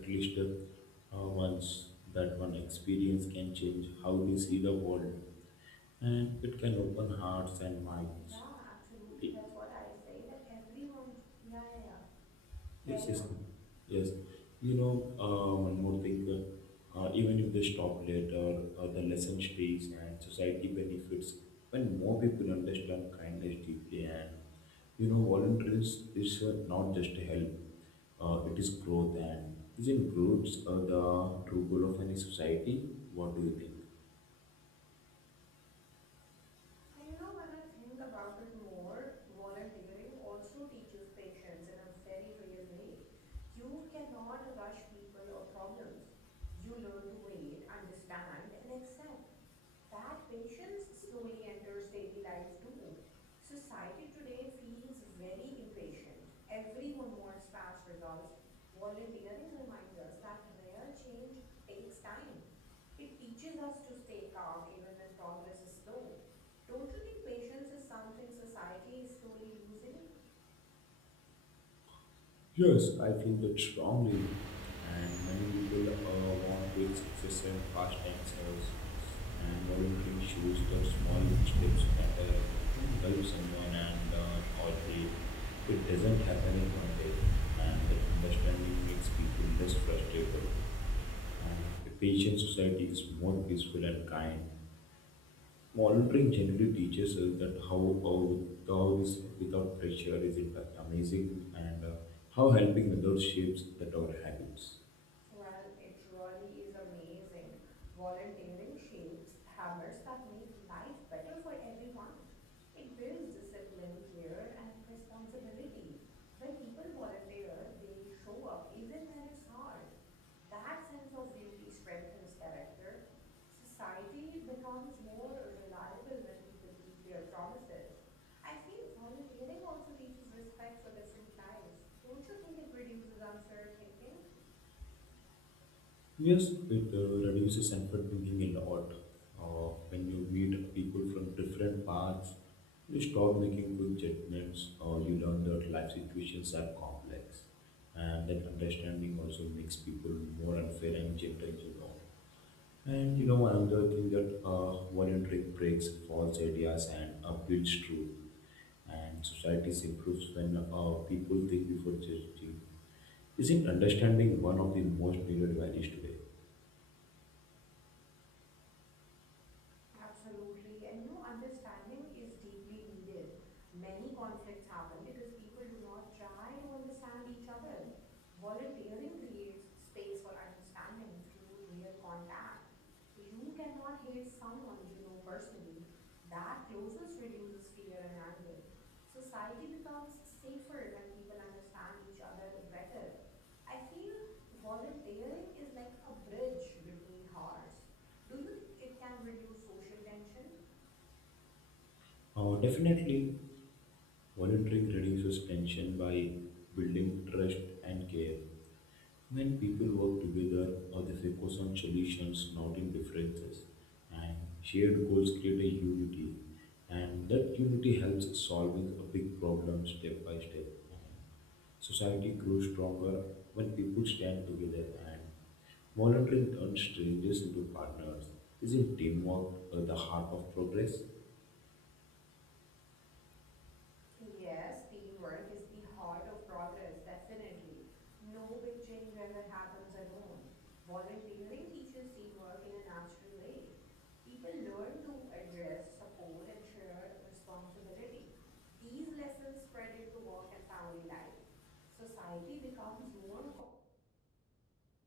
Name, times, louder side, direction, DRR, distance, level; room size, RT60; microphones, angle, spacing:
voice 1, 0.1-0.5 1.1-1.8 2.1-5.1 6.0-6.3 6.6-8.1 12.9-13.0 13.9-14.1 14.6-16.4 16.9-21.0 21.7-24.3 25.0-27.5 28.2-29.5 29.8-32.9 33.1-33.5 72.6-74.2 74.8-76.9 77.2-78.6 79.4-81.3 81.6-82.3 82.7-85.1 85.7-87.1 87.6-90.4 91.4-91.7 92.0-94.5 95.7-98.4 98.7-101.9 102.3-103.5 103.9-104.3 104.6-104.7 136.2-138.8 139.4-140.5 140.8-142.1 142.9-145.8 146.1-147.2 148.0-149.7 150.0-151.9 152.9-155.8 156.1-158.0 158.9-162.6 163.4-166.1 202.4-203.3 204.4-206.3 206.8-207.5 207.8-208.3 209.3-213.5 214.1-216.3 216.9-218.9 219.4-220.6 221.9-223.2 223.6-225.2 226.0-228.2 228.6-229.4 229.7-230.9, left 3 dB, 75° left, 5 dB, 0.3 m, -34 dB
voice 2, 8.2-11.1 11.4-12.0 12.8-13.3 36.9-46.1 46.5-49.2 49.9-53.0 53.4-58.3 58.7-61.4 61.7-62.4 63.0-66.1 66.7-70.1 105.3-112.2 112.7-116.0 116.4-119.9 120.5-123.0 123.5-127.9 128.2-131.8 132.0-134.2 169.9-177.9 178.3-182.6 183.1-185.8 186.2-188.6 189.1-190.2 190.4-193.1 193.7-194.2 194.5-200.5 234.1-240.4 240.8-243.7 244.2-248.2 248.7-251.3 251.9-253.6, equal, 10° right, -7 dB, 1.0 m, -50 dB
sound 1, 74.1-91.8, equal, 65° right, 0.6 m, -35 dB
2.9 x 2.2 x 2.6 m, 0.78 s
head